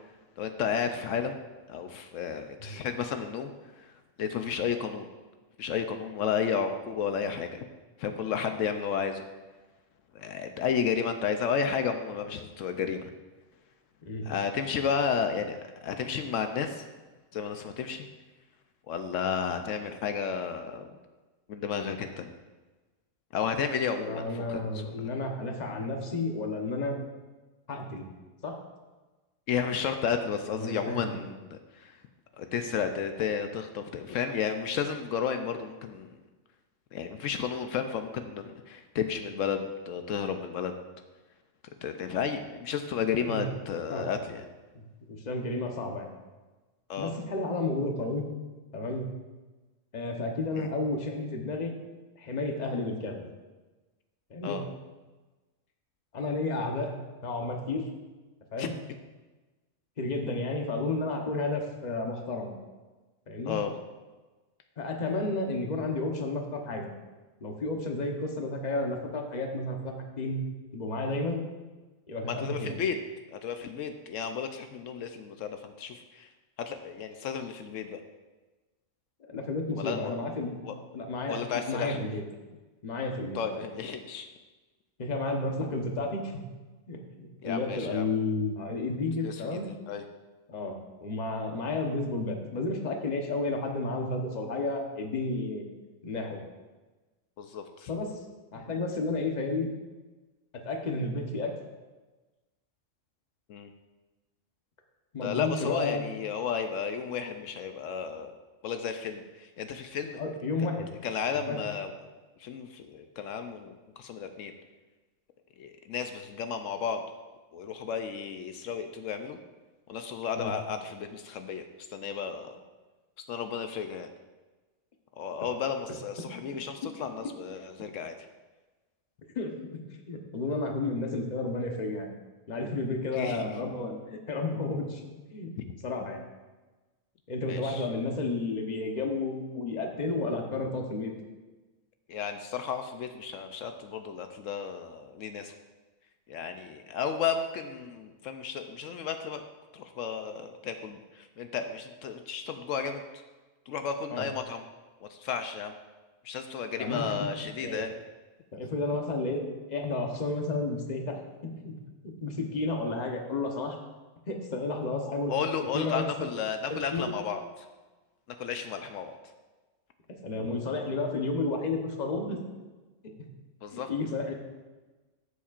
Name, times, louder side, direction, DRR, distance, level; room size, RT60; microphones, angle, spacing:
voice 1, 0.4-1.4 1.7-3.5 4.2-5.1 5.6-7.6 8.0-9.3 10.1-13.0 14.3-15.6 15.8-16.8 17.3-18.1 18.9-20.9 21.5-22.3 23.3-24.9 29.5-31.9 32.4-36.2 36.9-40.7 41.8-44.4 46.9-47.1 50.6-50.7 54.4-54.6 58.6-58.7 63.5-63.7 72.3-73.0 73.3-76.3 76.6-78.0 79.8-80.1 80.6-80.8 81.3-82.0 83.3-84.3 87.4-88.0 89.2-90.0 97.4-97.9 103.5-103.7 105.2-108.3 108.6-110.2 111.0-111.9 112.4-114.5 115.6-117.0 117.5-119.4 119.9-121.6 121.9-122.6 123.3-124.1 125.2-128.1 133.1-133.5 137.5-137.9 142.1-145.5 146.3-149.4 149.7-153.0 153.7-154.6 155.1-155.7 156.2-157.9 165.0-167.4 168.4-169.1 173.6-173.9, left 7 dB, 80° left, 7 dB, 1.0 m, -32 dB
voice 2, 24.0-27.0 27.7-28.1 28.4-28.6 30.5-31.2 43.3-43.5 43.9-44.1 44.7-44.8 45.1-46.1 47.0-48.2 48.7-49.0 49.9-51.7 52.2-53.2 54.3-54.7 56.1-56.9 57.2-57.9 58.5-58.7 60.0-62.5 63.3-63.6 64.8-66.9 67.4-70.4 70.7-71.4 72.1-72.8 79.3-80.6 80.9-82.2 82.8-83.9 85.0-86.4 86.9-89.7 90.5-90.8 91.0-95.7 96.0-96.4 97.9-98.1 98.5-99.7 100.5-101.5 105.1-106.0 110.2-110.9 111.3-111.6 120.4-120.5 129.3-129.5 130.1-132.1 132.5-135.0 135.3-135.5 135.8-136.2 137.3-141.1 154.1-154.3 156.8-157.3 157.6-157.8 158.5-159.4 159.7-161.7 162.0-163.8 164.3-165.3 165.7-166.0 166.9-167.1 170.2-172.4 173.0-173.1 173.7-174.3, left 2 dB, 35° left, 2 dB, 1.0 m, -32 dB
13.0 x 7.1 x 2.5 m, 1.2 s
omnidirectional pair, 1.3 m